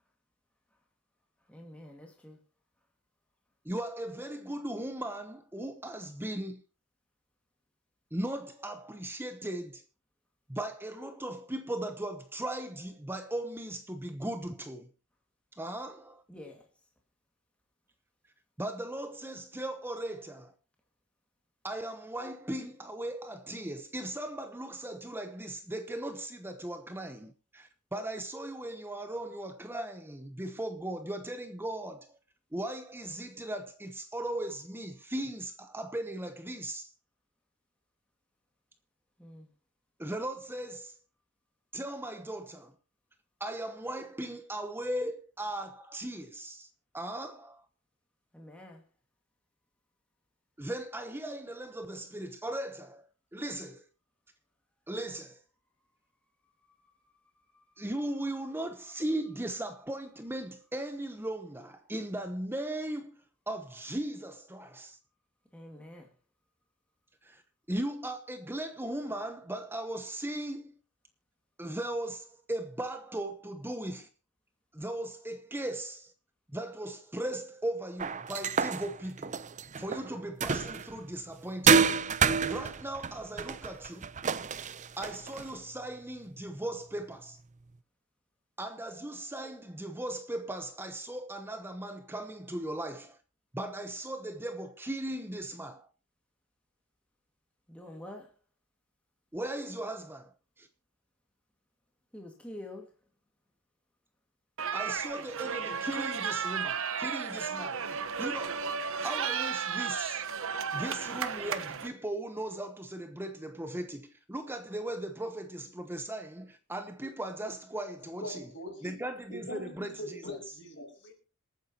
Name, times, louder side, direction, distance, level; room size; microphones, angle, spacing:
voice 1, 1.5-2.4 16.3-16.7 39.2-39.5 48.3-48.8 56.9-57.1 57.5-57.8 65.5-66.1 97.7-98.3 102.1-102.9, left 1 dB, 5° left, 2.0 m, -47 dB
voice 2, 3.6-6.6 8.1-9.8 10.5-14.9 15.5-16.2 18.6-20.5 21.6-32.2 32.5-36.9 40.0-41.0 41.7-42.7 43.4-47.7 50.6-53.8 54.9-55.4 57.8-65.0 67.2-67.4 67.7-70.7 71.6-74.1 74.7-76.1 76.5-79.4 79.8-81.9 82.4-84.1 85.0-87.4 88.6-93.2 93.5-95.9 99.3-100.7 104.7-110.3 110.7-118.5 118.8-120.4, right 1 dB, 10° right, 0.9 m, -38 dB
sound 1, 78.0-81.0 81.7-85.5, right 5 dB, 35° right, 0.6 m, -29 dB
sound 2, 104.6-111.9, right 6 dB, 65° right, 1.1 m, -34 dB
voice 3, 118.2-119.0 119.3-121.1, equal, 55° left, 6.7 m, -42 dB
27.5 x 9.3 x 2.9 m
head